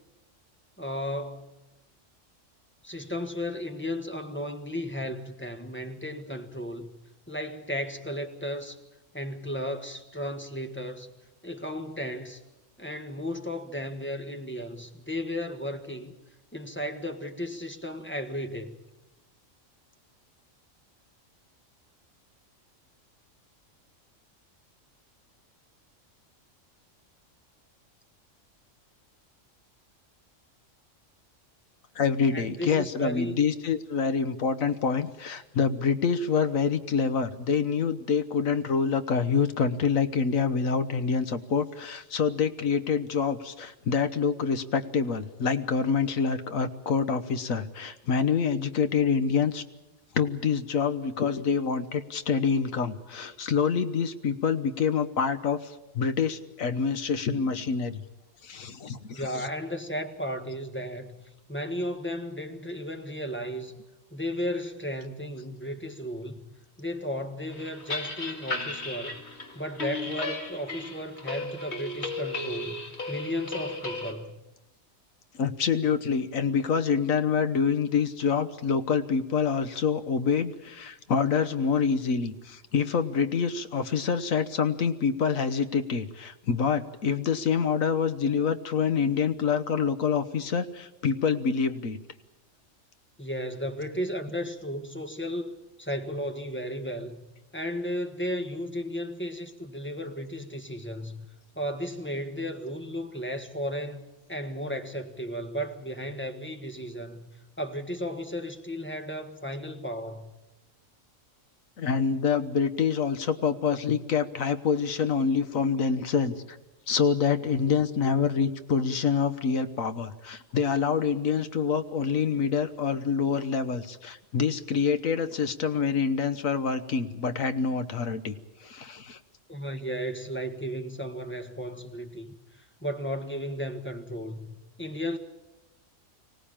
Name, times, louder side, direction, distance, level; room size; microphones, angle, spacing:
voice 1, 0.8-1.5 2.8-6.9 7.3-8.8 9.1-11.1 11.4-12.4 12.8-16.1 16.5-18.8 32.3-33.4 59.1-61.2 61.5-63.7 64.1-66.4 66.8-69.2 69.5-72.8 73.1-74.4 93.2-95.5 95.8-97.2 97.5-101.3 101.5-107.3 107.6-110.3 129.5-135.2, equal, 10° left, 1.5 m, -34 dB
voice 2, 31.9-49.6 50.1-58.0 58.4-59.5 75.3-92.0 111.8-116.6 116.9-128.3 128.6-129.2, left 6 dB, 90° left, 1.5 m, -26 dB
sound 1, 67.5-74.1, left 2 dB, 55° left, 2.5 m, -35 dB
25.0 x 17.5 x 8.8 m
omnidirectional pair, 1.4 m